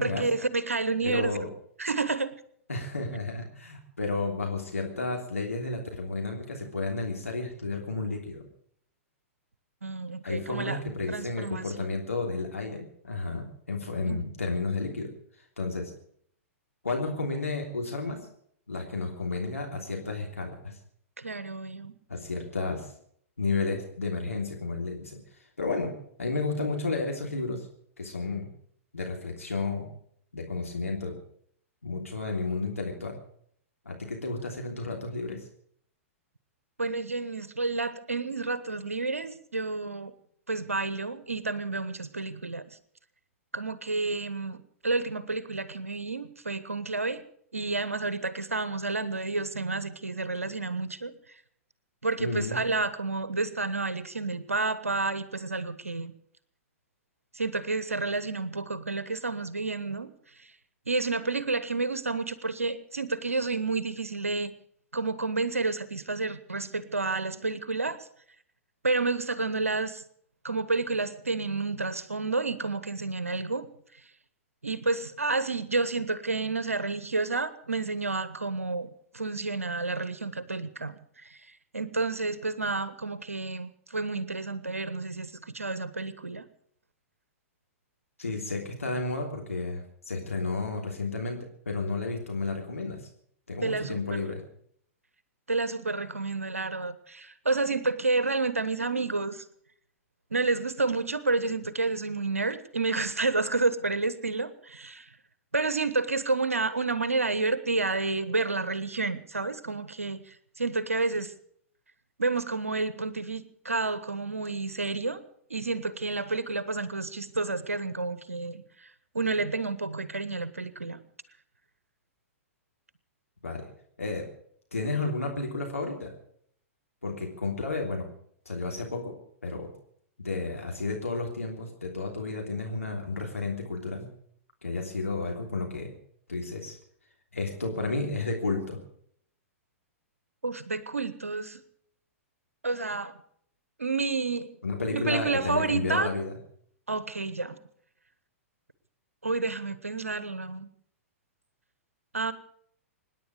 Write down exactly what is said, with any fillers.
porque Ya, se me cae el universo. pero, pero bajo ciertas leyes de la termodinámica se puede analizar y estudiar como un líquido. Mm, ok, Hay como fórmulas la que predicen el transformación. comportamiento del aire, ajá, en, fo- en términos de líquido. Entonces, ¿cuál nos conviene usar más? Las que nos convenga a ciertas escalas, Claro, obvio. a ciertos niveles de emergencia, como él le dice. Pero bueno, a mí me gusta mucho leer esos libros que son de reflexión, de conocimiento, mucho de mi mundo intelectual. ¿A ti qué te gusta hacer en tus ratos libres? Bueno, yo en mis, relat- en mis ratos libres, yo pues bailo y también veo muchas películas. Como que mm, la última película que me vi fue Conclave y además ahorita que estábamos hablando de Dios se me hace que se relaciona mucho porque pues Ujú. hablaba como de esta nueva elección del Papa y pues es algo que siento que se relaciona un poco con lo que estamos viviendo. Y es una película que me gusta mucho porque siento que yo soy muy difícil de como convencer o satisfacer respecto a las películas, pero me gusta cuando las como películas tienen un trasfondo y como que enseñan algo. Y pues así yo siento que no sea religiosa, me enseñó a cómo funciona la religión católica. Entonces, pues nada, como que fue muy interesante ver, no sé si has escuchado esa película. Sí, sé que está de moda porque se estrenó recientemente, pero no la he visto. ¿Me la recomiendas? Tengo Te la mucho tiempo super, libre. te la super recomiendo, la verdad. O sea, siento que realmente a mis amigos no les gustó mucho, pero yo siento que a veces soy muy nerd y me gustan esas cosas por el estilo. Pero siento que es como una, una manera divertida de ver la religión, ¿sabes? Como que siento que a veces vemos como el pontificado como muy serio y siento que en la película pasan cosas chistosas que hacen como que uno le tenga un poco de cariño a la película. Vale. Eh, ¿tienes alguna película favorita? Porque Cónclave, bueno, salió hace poco, pero de así de todos los tiempos, de toda tu vida, ¿tienes una, un referente cultural que haya sido algo con lo que tú dices, esto para mí es de culto? Uf, de cultos. O sea, mi, Una mi película que película te haya cambiado la favorita, vida. ok, ya. Uy, déjame pensarlo. Ah,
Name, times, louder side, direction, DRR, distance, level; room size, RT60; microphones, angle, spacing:
voice 1, 0.0-1.3 1.8-2.3 9.8-10.8 11.1-11.9 14.1-14.2 21.2-21.9 36.8-40.1 40.5-42.8 43.5-47.2 47.5-51.4 52.0-56.1 57.3-60.1 60.4-60.5 60.9-64.5 64.9-68.1 68.8-70.0 70.4-73.7 74.6-86.5 93.6-94.3 95.5-99.4 100.3-105.2 105.5-111.3 112.2-115.2 115.5-121.0 140.4-141.6 142.6-143.2 143.8-144.6 144.9-146.1 146.9-147.6 149.2-150.7 152.1-152.3, right 3 dB, 75° right, 15 dB, 1.1 m, -30 dB
voice 2, 1.0-1.5 2.7-8.4 10.2-15.1 15.6-15.9 16.8-18.2 18.7-20.8 22.1-22.9 23.4-25.2 25.6-25.9 26.2-27.7 28.0-28.5 28.9-29.9 30.3-31.2 31.8-33.2 33.8-35.5 52.2-52.6 88.2-91.4 91.6-93.0 93.5-94.4 123.4-123.6 124.0-124.3 124.7-126.1 127.0-128.1 128.4-129.1 129.4-129.7 130.2-134.1 134.6-135.9 136.3-136.8 137.3-138.8 144.6-146.3, left 3 dB, 75° left, 1 dB, 3.2 m, -32 dB
26.0 x 10.5 x 4.9 m, 0.66 s
figure-of-eight pair, 105°, 8 cm